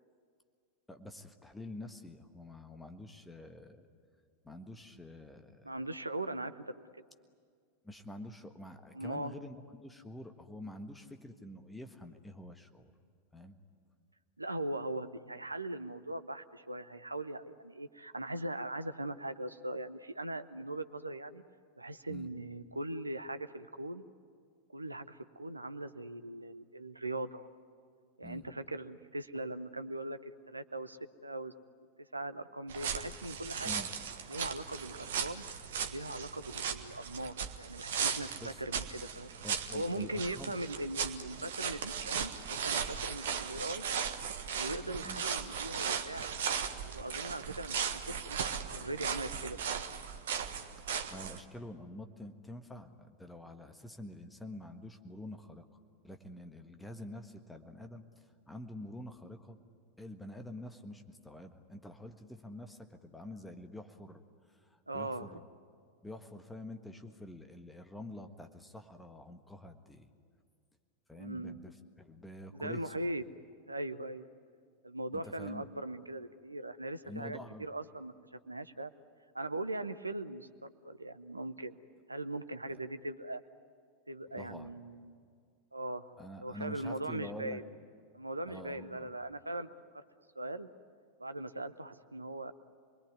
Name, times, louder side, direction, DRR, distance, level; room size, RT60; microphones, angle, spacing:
voice 1, 0.9-3.9 4.4-5.8 7.8-12.9 13.3-13.6 22.1-22.3 28.2-28.5 33.6-33.9 38.4-38.6 39.4-40.6 45.0-45.2 50.8-50.9 51.1-55.6 56.0-59.6 60.0-64.2 64.5-65.4 66.0-70.1 71.1-73.1 75.1-75.7 77.0-77.7 84.3-84.7 86.2-87.6 88.4-89.1, left 1 dB, 5° left, 7 dB, 1.5 m, -47 dB
voice 2, 5.6-7.0 8.9-9.4 14.4-21.4 21.8-24.1 24.7-27.5 28.2-30.2 30.5-31.0 31.2-31.5 32.1-33.8 34.3-35.4 35.8-38.3 38.6-39.3 39.7-43.9 44.5-46.3 46.8-48.4 48.7-49.8 64.9-65.4 71.2-71.6 72.5-73.2 73.7-74.3 74.8-78.1 78.5-78.9 79.3-81.8 82.1-83.4 84.1-85.2 85.7-86.1 86.4-87.6 88.1-89.7 89.9-90.0 90.4-90.7 91.2-92.5, right 1 dB, 85° right, 10 dB, 0.9 m, -40 dB
sound 1, 32.7-51.4, right 7 dB, 60° right, 1.5 m, -37 dB
27.5 x 21.5 x 9.7 m, 2.1 s
figure-of-eight pair, 90°, 0 cm